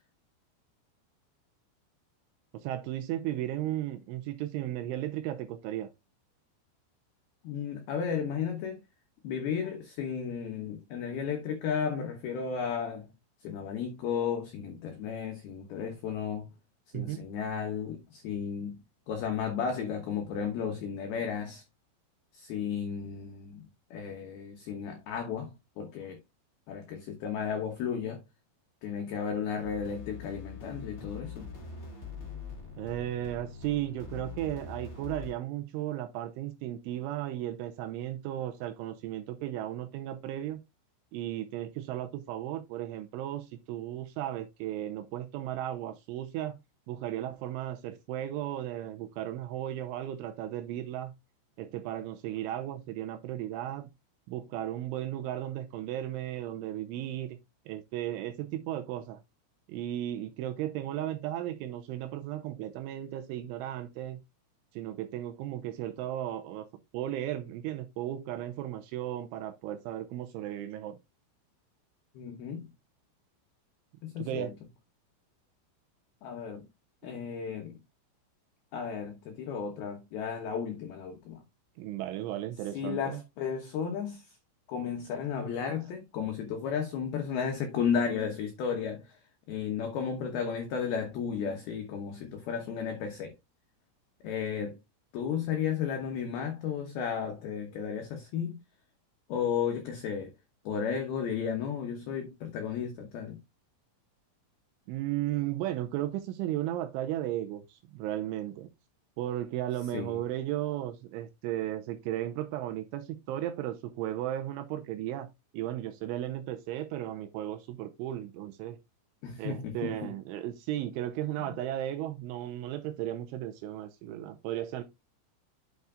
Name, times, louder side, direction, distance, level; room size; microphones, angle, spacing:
voice 1, 2.5-5.9 16.9-17.2 32.8-40.6 41.1-46.6 46.9-51.1 51.6-53.9 54.3-57.4 57.7-59.2 59.7-64.2 64.7-66.7 66.9-71.0 74.2-74.5 81.8-83.2 104.9-108.7 109.2-115.3 115.5-118.8 119.4-124.8, right 13 dB, 85° right, 3.0 m, -35 dB
voice 2, 7.4-8.8 9.2-13.1 13.4-16.5 16.9-18.8 19.1-21.6 22.3-26.2 26.7-28.2 28.8-31.5 72.1-72.6 74.0-74.5 76.2-76.7 77.0-77.8 78.7-81.4 82.7-84.4 84.7-89.2 89.5-93.4 94.2-94.8 95.1-98.6 99.3-100.3 100.6-103.4 109.9-110.2 119.2-120.2, left 7 dB, 75° left, 2.4 m, -34 dB
sound 1, 29.6-35.3, left 4 dB, 40° left, 1.1 m, -43 dB
9.3 x 6.9 x 2.4 m
omnidirectional pair, 5.8 m